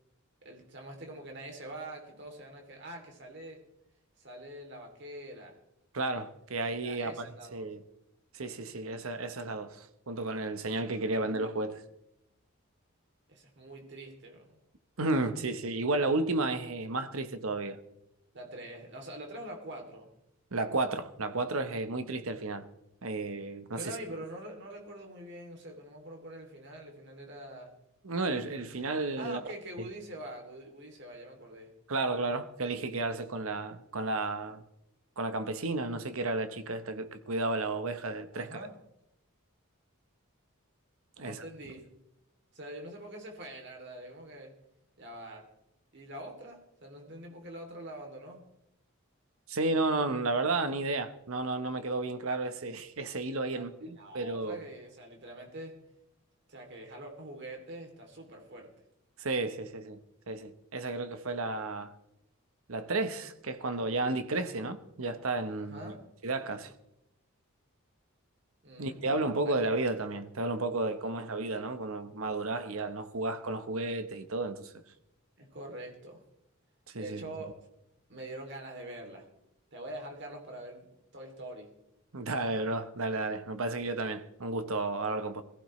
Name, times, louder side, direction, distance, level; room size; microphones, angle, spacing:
voice 1, 0.4-3.6 4.2-5.6 6.8-7.6 11.0-11.3 13.3-14.6 18.3-20.1 23.7-27.7 29.2-31.7 38.3-38.7 41.2-41.8 42.5-44.5 45.0-45.4 45.9-48.4 53.5-55.7 56.5-58.7 65.6-66.0 68.6-69.0 69.4-69.6 75.4-76.2 77.0-77.5 78.1-79.3 79.7-80.8 81.1-81.7, right 1 dB, 50° right, 2.9 m, -44 dB
voice 2, 5.9-7.8 8.3-11.8 15.0-17.8 20.5-22.7 23.0-24.0 28.0-29.4 31.9-34.6 35.2-38.7 41.2-41.4 49.5-54.6 59.2-60.0 60.3-61.9 62.7-65.9 66.2-66.7 68.8-74.7 76.9-77.2 82.1-85.4, right 2 dB, 70° right, 1.1 m, -32 dB
22.0 x 15.0 x 3.2 m
head